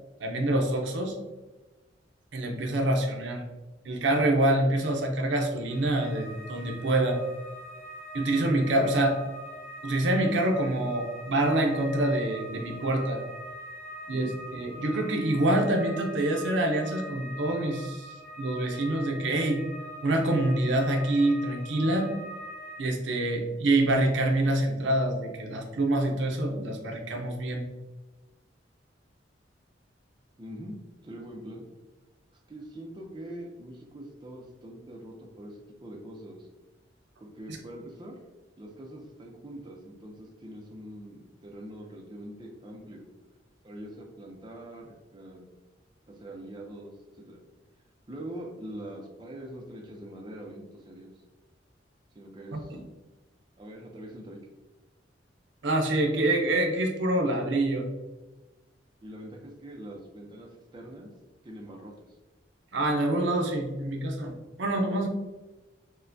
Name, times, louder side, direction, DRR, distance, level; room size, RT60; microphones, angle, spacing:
voice 1, 0.2-1.1 2.3-3.4 3.8-7.2 8.1-9.2 9.8-13.2 14.1-19.6 20.0-22.1 22.8-27.6 37.5-37.6 52.5-52.8 55.6-57.9 62.7-65.1, right 1 dB, 70° right, 2 dB, 0.6 m, -26 dB
sound 1, 5.7-22.8, equal, 75° left, 1.2 m, -43 dB
voice 2, 30.4-30.8 31.0-31.7 32.5-36.5 37.2-38.1 38.6-43.1 43.6-45.5 46.1-46.9 47.3-47.4 48.1-51.1 52.1-52.7 53.6-54.4 59.0-61.1 61.4-61.9, right 1 dB, 25° right, -1 dB, 0.5 m, -43 dB
6.5 x 2.2 x 2.6 m, 1.2 s
head